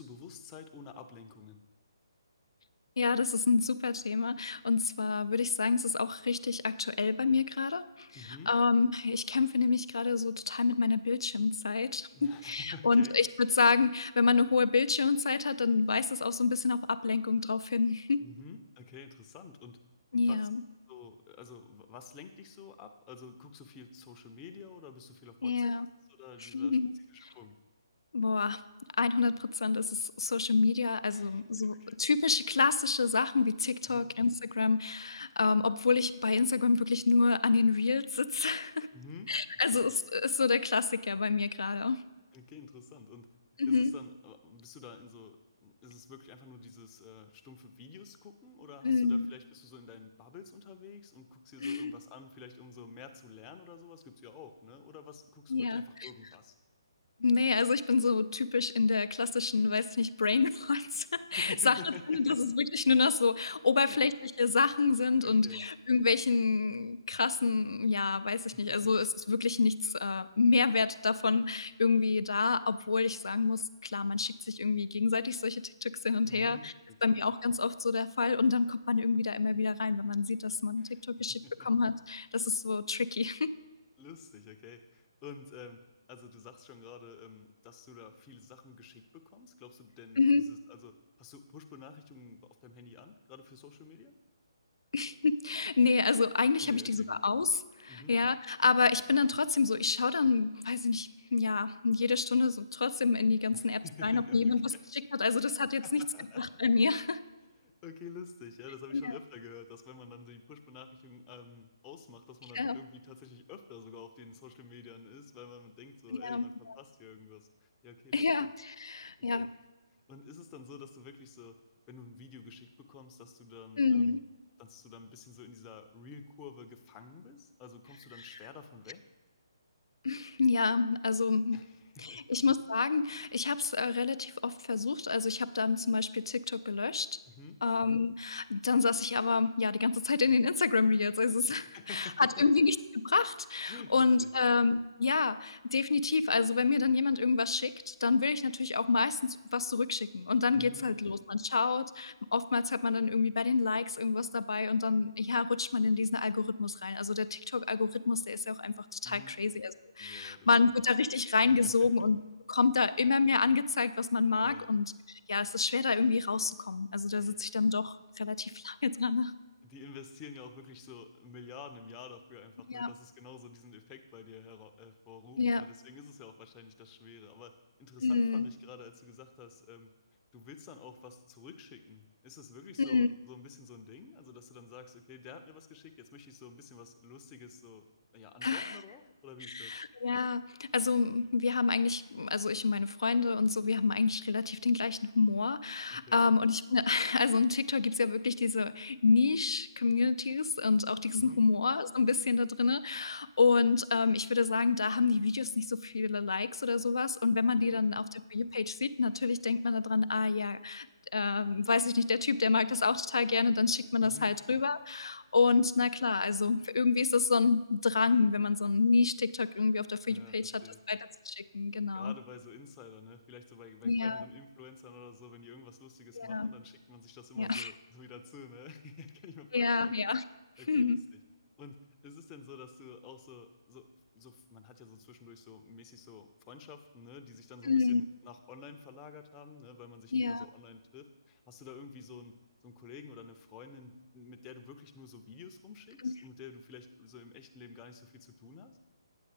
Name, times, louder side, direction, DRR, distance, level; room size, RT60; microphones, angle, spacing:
voice 1, 0.0-1.6 8.1-8.5 12.1-13.2 18.2-19.8 20.1-20.5 20.9-25.8 26.1-27.6 31.1-32.0 33.9-34.1 38.9-39.3 39.7-39.8 42.3-43.3 43.7-45.4 45.6-56.5 61.4-62.4 63.7-64.0 65.2-65.7 68.5-68.9 76.2-77.2 80.8-81.7 84.0-85.8 86.1-90.9 91.2-94.1 96.6-97.2 97.9-98.2 103.5-104.5 105.2-105.4 105.8-106.6 107.6-118.5 118.8-119.5 120.1-121.6 121.9-124.2 124.6-129.0 131.5-132.2 137.3-137.6 141.7-142.4 143.7-144.6 150.5-150.9 159.0-159.4 160.0-160.7 161.4-161.9 164.4-164.9 167.1-167.5 169.6-177.5 177.8-179.9 180.3-187.8 188.1-189.8 195.9-196.2 201.2-201.4 207.5-208.0 214.0-214.3 220.1-220.8 221.9-230.0 230.6-231.2 231.6-233.9 234.1-242.4 242.6-248.8, left 6 dB, 20° left, 6 dB, 0.6 m, -50 dB
voice 2, 3.0-18.2 20.1-20.6 25.4-25.9 26.4-26.9 28.1-28.6 29.0-38.9 39.3-42.0 43.6-43.9 48.8-49.3 51.6-51.9 55.5-56.1 57.2-61.8 62.1-76.7 77.0-83.5 90.2-90.4 94.9-106.0 106.4-107.2 108.9-109.1 112.5-112.8 116.2-116.5 118.1-119.5 123.8-124.2 130.0-131.6 132.0-137.1 137.6-162.2 162.5-164.9 165.3-169.3 172.7-172.9 175.4-175.6 178.0-178.5 182.8-183.1 188.4-188.8 189.5-210.9 211.1-220.6 220.9-221.0 221.3-222.1 223.8-224.2 226.2-226.5 227.4-227.7 229.5-230.2 230.7-231.0 237.7-238.0 240.1-240.5 246.0-246.1, left 4 dB, 70° left, 14 dB, 0.4 m, -28 dB
8.7 x 7.8 x 3.3 m, 1.3 s
figure-of-eight pair, 145°, 3 cm